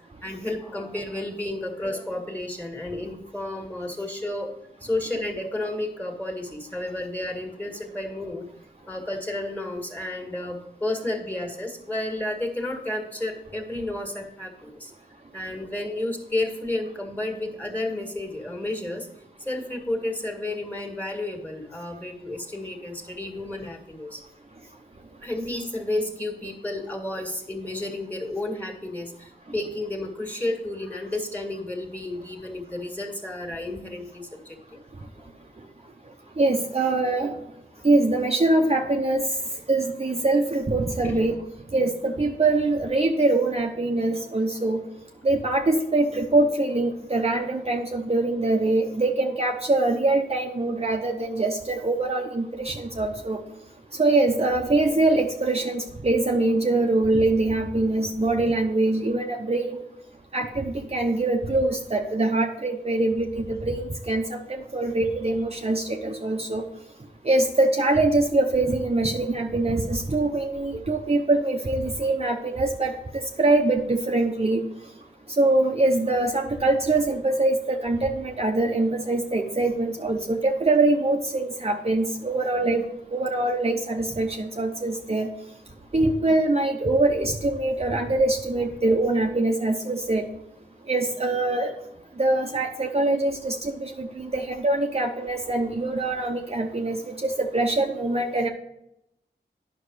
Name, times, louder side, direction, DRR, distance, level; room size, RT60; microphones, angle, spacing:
voice 1, 0.2-4.5 4.8-8.5 8.9-14.9 15.3-24.2 25.2-34.8 41.0-41.2 82.6-82.7, left 1 dB, 10° left, 3 dB, 1.9 m, -31 dB
voice 2, 36.4-37.3 37.8-39.3 39.7-41.4 41.7-44.8 45.2-53.4 54.0-59.8 60.3-66.6 67.2-74.6 75.4-82.8 83.1-85.3 85.9-90.2 90.9-91.7 92.2-98.5, right 2 dB, 35° right, 1 dB, 0.8 m, -23 dB
9.7 x 6.0 x 4.9 m, 0.81 s
wide cardioid pair, 70°, 18 cm